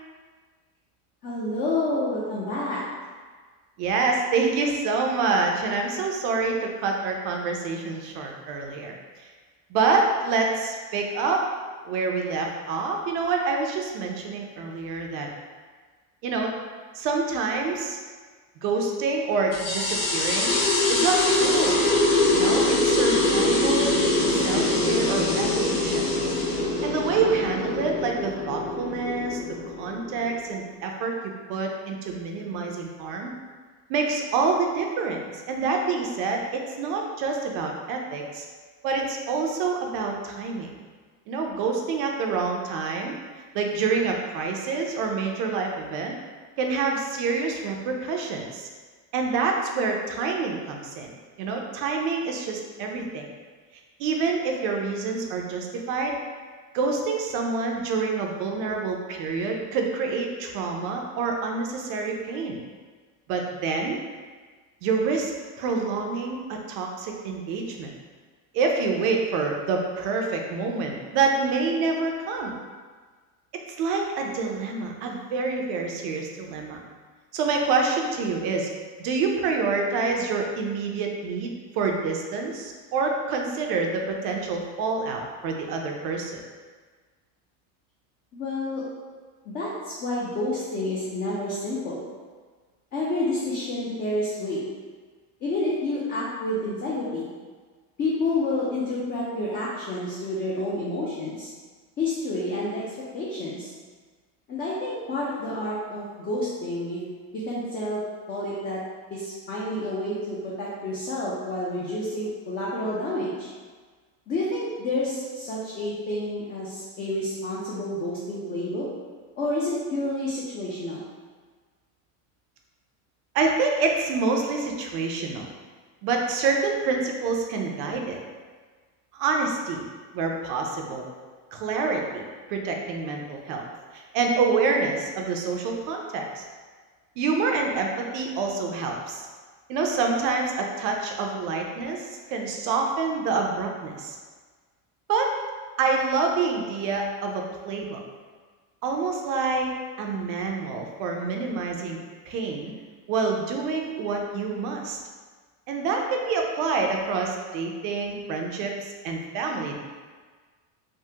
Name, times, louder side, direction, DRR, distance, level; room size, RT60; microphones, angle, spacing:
voice 1, 1.2-2.9 88.3-88.8 89.5-92.0 92.9-94.6 95.4-97.3 98.0-101.5 102.0-102.8 103.1-103.7 104.5-107.0 107.3-108.0 108.3-108.8 109.1-113.5 114.3-118.9 119.4-121.0, left 1 dB, 25° left, -6 dB, 0.3 m, -29 dB
voice 2, 3.8-9.3 9.7-11.5 11.8-15.3 16.2-16.5 16.9-18.0 18.6-20.6 20.9-22.0 22.3-23.9 24.3-26.1 26.8-29.4 29.8-33.3 33.9-38.4 38.8-40.7 41.3-43.1 43.5-46.2 46.6-48.7 49.1-53.3 54.0-56.2 56.7-62.6 63.3-64.0 64.8-65.3 65.6-67.9 68.5-72.5 73.8-76.8 77.3-78.7 79.0-86.4 123.3-125.5 126.0-128.2 129.1-129.8 130.1-131.1 131.5-133.7 133.9-136.4 137.2-139.3 139.7-144.2 145.1-145.3 145.8-148.0 148.8-149.7 150.0-152.0 152.3-152.7 153.1-155.0 155.7-159.8, right 4 dB, 55° right, 2 dB, 0.5 m, -27 dB
Something call to you, 19.5-30.5, left 2 dB, 55° left, 0.8 m, -23 dB
3.5 x 2.0 x 2.7 m, 1.5 s
supercardioid pair, 145°, 39 cm